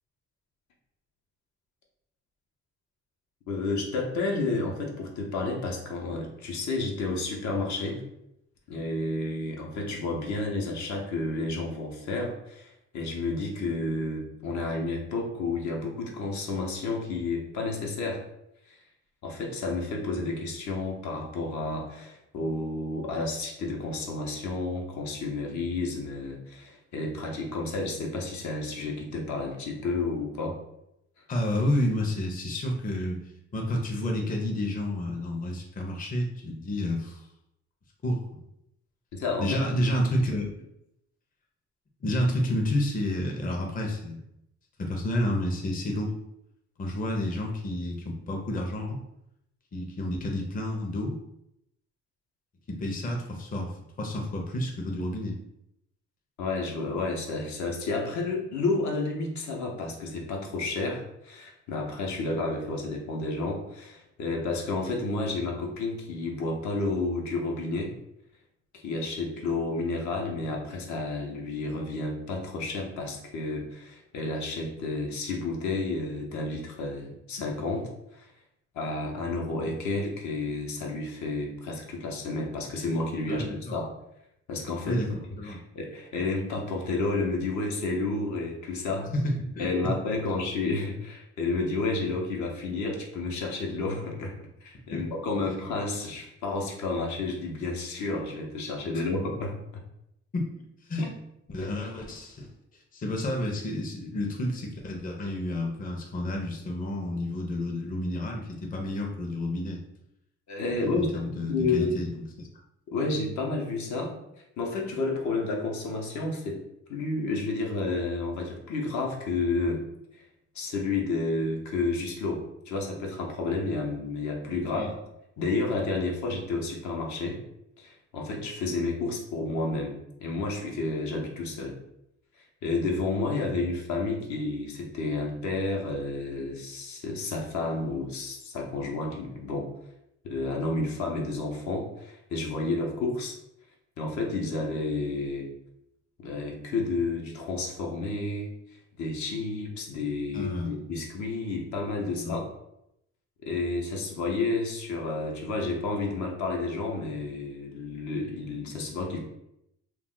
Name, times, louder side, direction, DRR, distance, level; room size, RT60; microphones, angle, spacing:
voice 1, 3.5-8.0 8.7-18.2 18.7-18.8 19.2-30.6 39.1-39.6 56.4-67.9 68.8-78.3 78.7-83.4 83.7-83.9 84.5-85.0 85.4-89.1 89.6-99.6 101.0-101.1 110.5-111.9 112.9-114.2 114.6-116.6 116.9-119.8 120.5-125.0 125.4-127.4 127.8-130.0 130.2-131.8 132.6-139.7 140.2-143.4 144.0-145.5 146.2-148.5 148.9-152.5 153.4-159.2, left 3 dB, 70° left, 0 dB, 0.8 m, -31 dB
voice 2, 31.3-33.2 33.5-37.2 38.0-38.2 39.4-40.5 42.0-44.2 44.8-46.2 46.8-49.0 49.7-51.2 52.7-55.4 83.3-83.8 84.8-85.6 89.1-89.7 94.9-95.1 100.3-100.5 100.9-101.1 101.5-102.5 102.9-109.8 110.8-112.5 124.6-124.9 150.3-150.7 152.1-152.4, left 1 dB, 30° left, 1 dB, 0.6 m, -30 dB
2.4 x 2.1 x 3.7 m, 0.80 s
cardioid pair, 90°, 30 cm